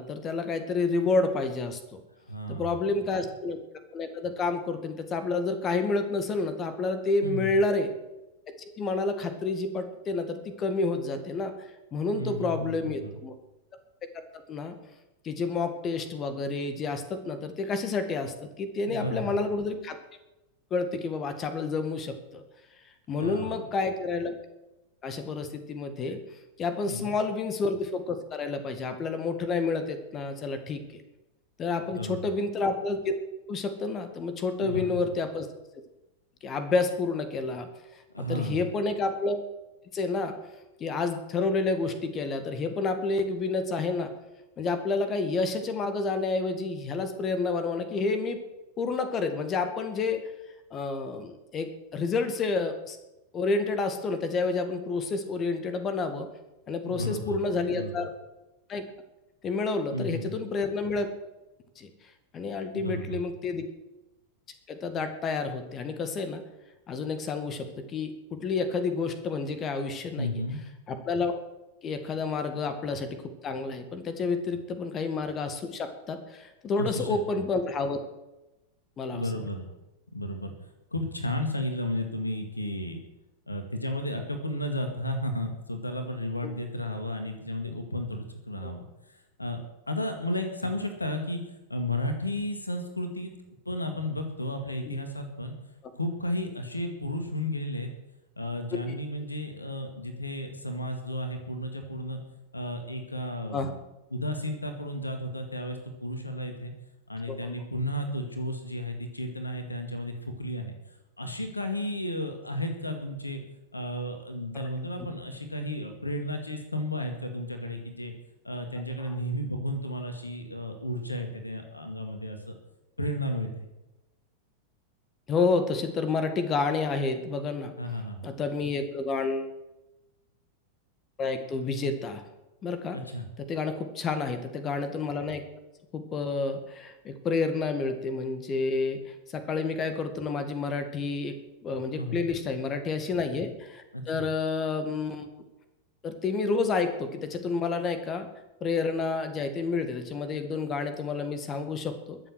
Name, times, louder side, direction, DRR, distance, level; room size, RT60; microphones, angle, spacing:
voice 1, 0.0-2.0 2.5-3.6 3.9-7.9 8.8-11.5 11.9-13.4 14.5-14.7 15.2-20.0 20.7-22.4 23.1-24.3 25.0-26.2 26.6-31.0 31.6-33.2 33.5-35.5 36.4-38.0 38.3-39.4 39.9-40.3 40.8-44.1 44.6-48.4 48.8-50.2 50.7-53.0 53.3-56.3 56.7-58.1 58.7-58.9 59.4-61.1 61.8-61.9 62.3-63.6 64.7-66.4 66.9-70.3 70.9-71.3 71.8-73.2 73.4-78.0 79.0-79.2 86.4-86.5 88.6-88.7 94.9-95.0 98.9-99.0 103.5-103.7 107.3-107.6 114.6-114.7 119.0-119.1 125.3-127.7 128.2-129.6 131.2-132.2 132.6-133.0 133.4-135.4 135.9-141.4 141.6-145.3 146.0-148.3 148.6-152.2, left 3 dB, 25° left, 9 dB, 1.8 m, -29 dB
voice 2, 2.3-2.9 7.2-7.6 12.1-13.1 18.9-19.4 23.2-23.6 26.9-27.1 31.8-32.2 34.6-34.9 38.1-38.6 56.8-57.4 57.7-57.9 59.9-60.3 62.7-63.2 70.2-70.6 76.8-77.1 79.1-79.7 80.1-80.5 80.9-83.0 83.5-88.9 89.4-91.4 91.7-95.5 95.9-97.9 98.4-102.2 102.5-103.8 104.1-106.7 107.1-110.7 111.2-113.4 113.7-118.1 118.4-122.5 123.0-123.6 127.8-128.3 132.9-133.3 142.0-142.2 143.9-144.2, left 1 dB, 80° left, 7 dB, 2.0 m, -33 dB
22.0 x 7.5 x 6.5 m, 0.98 s
figure-of-eight pair, 90°, 0 cm